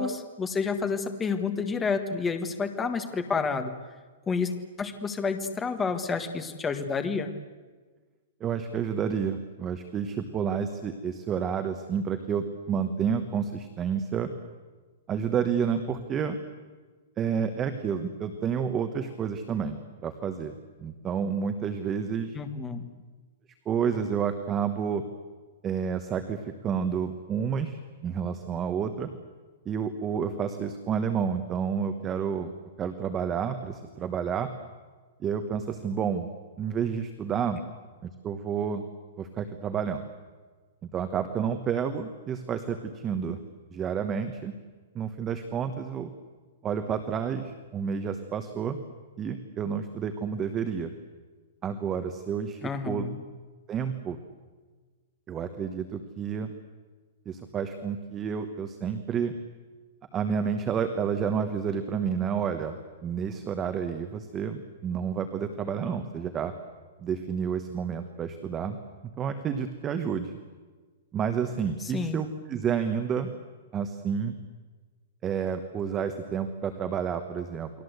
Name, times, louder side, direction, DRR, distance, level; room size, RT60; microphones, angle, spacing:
voice 1, 0.0-3.7 4.3-4.5 4.8-7.3 22.3-22.8 52.6-53.2 71.9-72.2, left 5 dB, 10° left, 8 dB, 1.6 m, -29 dB
voice 2, 8.4-14.3 15.1-16.4 17.2-19.8 20.0-22.4 23.6-25.0 25.6-29.1 29.6-32.5 32.8-34.5 35.2-36.3 36.6-37.6 38.2-38.8 39.2-40.0 40.9-43.4 43.7-44.5 44.9-46.1 46.6-48.8 49.2-50.9 51.6-53.0 53.7-54.2 55.3-56.5 57.2-59.3 60.1-66.5 67.0-68.8 69.2-70.4 71.1-73.3 73.7-74.3 75.2-77.7, right 7 dB, 15° right, 8 dB, 1.1 m, -30 dB
29.0 x 22.0 x 8.1 m, 1.4 s
hypercardioid pair, 175°, 0 cm